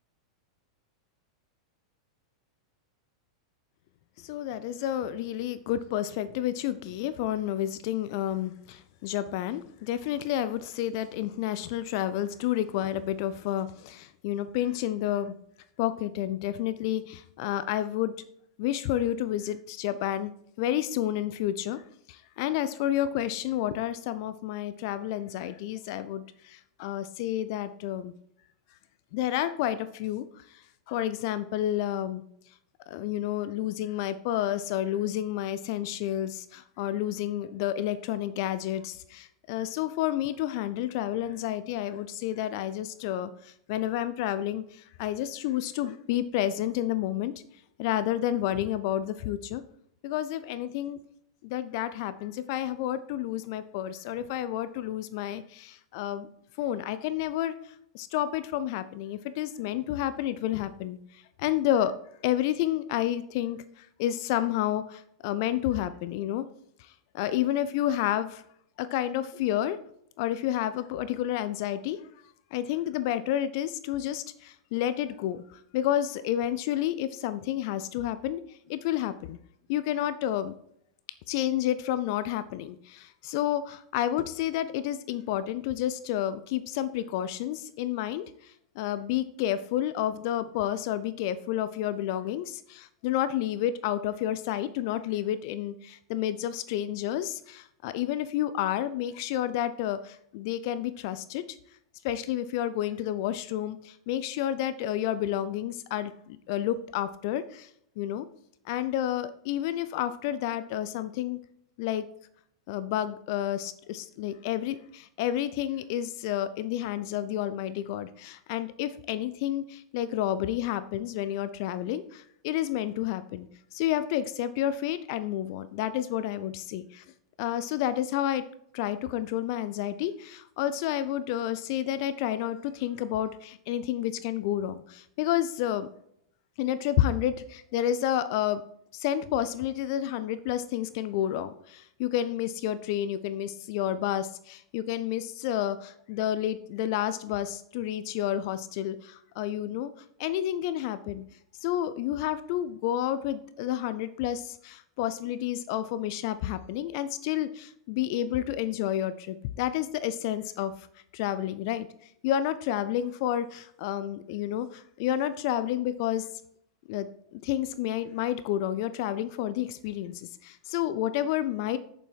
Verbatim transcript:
So that is a really good perspective which you gave on visiting um, Japan. Definitely, I would say that international travels do require a bit of, uh, you know, pinch in the pocket, and definitely, uh, I would wish for you to visit Japan very soon in future. And as for your question, what are some of my travel anxieties? I would uh, say that. Um, there are quite a few. For example, um, uh, you know, losing my purse or losing my essentials or losing the electronic gadgets. Uh, so for me to handle travel anxiety, I would say that I just uh, whenever I'm traveling, I just choose to be present in the moment rather than worrying about the future. Because if anything like that happens, if I were to lose my purse or if I were to lose my uh, phone, I can never stop it from happening. If it is meant to happen, it will happen. And uh, everything I think is somehow uh, meant to happen, you know. Uh, even if you have a kind of fear or if you have a particular anxiety, I think the better it is to just let it go, because eventually if something has to happen, it will happen. You cannot uh, change it from not happening. So I would say that it is important to just uh, keep some precautions in mind. Uh, be careful of the purse or be careful of your belongings. Do not leave it out of your sight. Do not leave it in the midst of strangers. Uh, even if you are, make sure that uh, they can be trusted, especially if you are going to the washroom. Make sure that uh, your belongings are uh, looked after, you know. And uh, even if after that uh, something like uh, bug uh, st- s- like every everything is uh, in the hands of the almighty god. And if anything like robbery happens when you're traveling, it is meant to happen, so you have to accept your fate and move on. That is what I would say. Uh, so that is how I try to control my anxiety. Also, I would uh, say that I try not to think about anything which can go wrong, because uh, in a trip one hundred, there is a, a cent possibility that one hundred plus things can go wrong. You can miss your train, you can miss your bus, you can miss uh, the late the last bus to reach your hostel. Uh, you know, anything can happen. So you have to go out with the one hundred plus possibilities of a mishap happening and still be able to enjoy your trip. That is the essence of traveling, right? You are not traveling for um, you know, you're not traveling because uh, things might might go wrong. You're traveling for the experiences. So whatever might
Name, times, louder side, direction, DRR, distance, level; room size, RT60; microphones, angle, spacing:
voice 1, 4.2-15.3 15.8-18.1 18.6-20.3 20.6-21.8 22.1-28.1 29.1-32.2 32.9-47.3 47.8-49.6 50.0-51.0 51.4-56.3 56.6-62.0 62.2-66.4 66.8-68.4 68.8-69.8 70.2-72.0 72.5-79.4 79.7-80.5 81.3-101.6 102.0-107.7 108.0-108.3 108.7-111.4 111.8-112.1 112.7-127.0 127.4-128.4 128.7-135.9 136.6-138.6 138.9-149.9 150.2-151.2 151.6-160.9 161.1-161.9 162.2-166.3 166.9-171.8, left 12 dB, 50° left, 14 dB, 0.5 m, -30 dB
8.1 x 7.1 x 4.7 m, 0.71 s
figure-of-eight pair, 95°, 3 cm